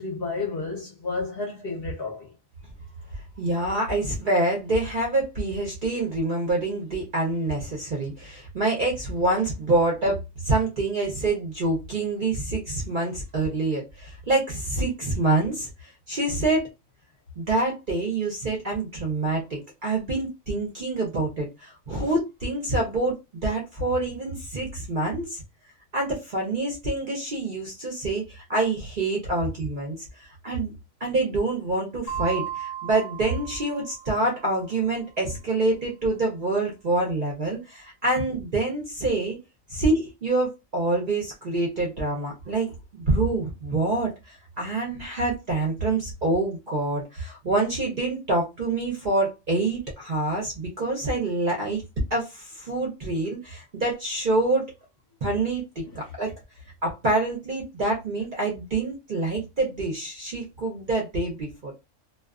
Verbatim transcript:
Revivals was her favorite hobby. Yeah, I swear they have a PhD in remembering the unnecessary. My ex once brought up something I said jokingly six months earlier. Like six months? She said, that day you said I'm dramatic. I've been thinking about it. Who thinks about that for even six months? And the funniest thing is she used to say, I hate arguments and and I don't want to fight. But then she would start argument escalated to the world war level and then say, see, you have always created drama. Like, bro, what? And her tantrums, oh god. Once she didn't talk to me for eight hours because I liked a food reel that showed paneer tikka. Like, apparently that meant I didn't like the dish she cooked the day before.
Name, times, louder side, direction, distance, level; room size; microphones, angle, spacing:
voice 1, 0.0-2.3 55.8-56.0, left 3 dB, 55° left, 0.8 m, -31 dB
voice 2, 3.4-16.7 17.4-23.2 23.4-25.4 25.9-30.7 31.0-39.4 39.7-51.8 52.1-54.6 55.2-56.3 56.8-61.8, right 2 dB, 50° right, 0.6 m, -26 dB
sound 1, 32.1-34.6, right 9 dB, 10° left, 0.9 m, -35 dB
2.3 x 2.3 x 2.3 m
omnidirectional pair, 1.4 m